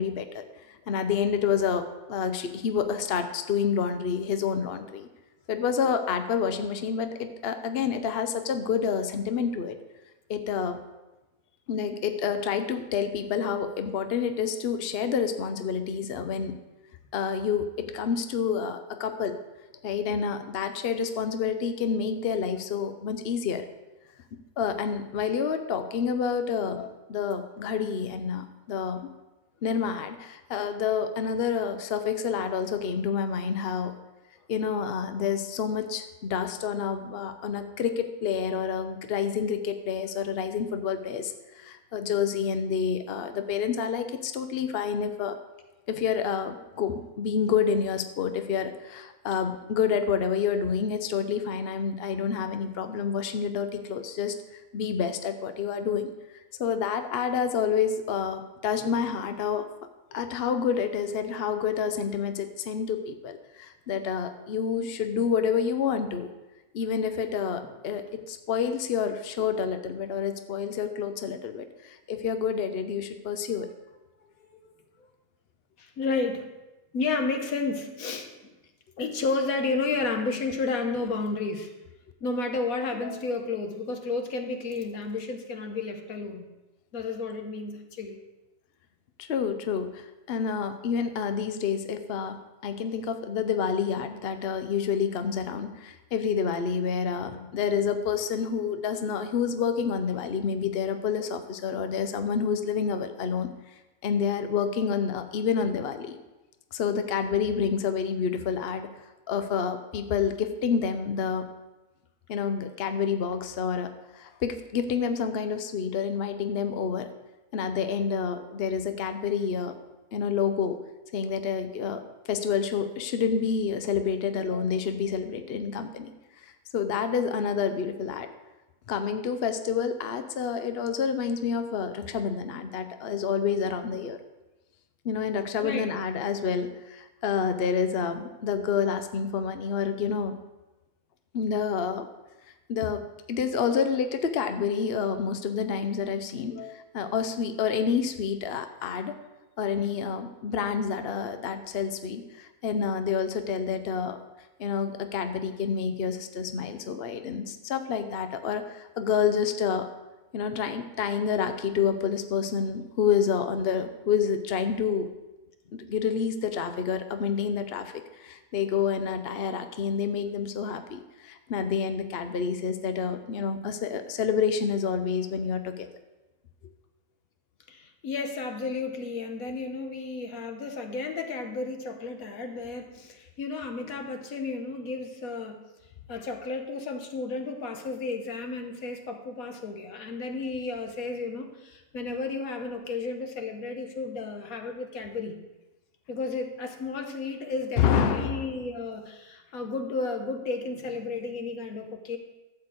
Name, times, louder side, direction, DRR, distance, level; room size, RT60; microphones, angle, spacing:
voice 1, 0.0-5.1 5.5-9.8 10.3-10.8 11.7-16.6 17.1-19.4 19.8-23.7 24.6-29.1 29.6-33.9 34.5-45.4 45.9-54.4 54.7-56.1 56.6-59.7 60.1-66.3 66.7-73.7 89.2-92.4 92.6-103.5 104.0-106.2 106.7-108.9 109.3-111.5 112.3-117.1 117.5-119.7 120.1-120.8 121.1-122.0 122.3-126.1 126.4-128.3 128.9-134.2 135.0-140.4 141.3-142.1 142.7-143.0 143.3-149.1 149.6-154.2 154.6-159.9 160.3-165.1 165.7-175.9 176.6-176.7 197.8-198.5, left 7 dB, 55° left, 8 dB, 0.8 m, -28 dB
voice 2, 74.2-74.7 75.0-75.1 75.8-76.5 76.9-78.5 79.0-81.7 82.2-86.5 86.9-88.2 124.4-124.6 135.6-135.9 143.6-143.9 146.5-146.8 177.7-185.6 186.1-195.4 196.1-202.2, left 4 dB, 80° left, 6 dB, 1.5 m, -32 dB
12.5 x 4.4 x 7.8 m, 1.1 s
omnidirectional pair, 1.5 m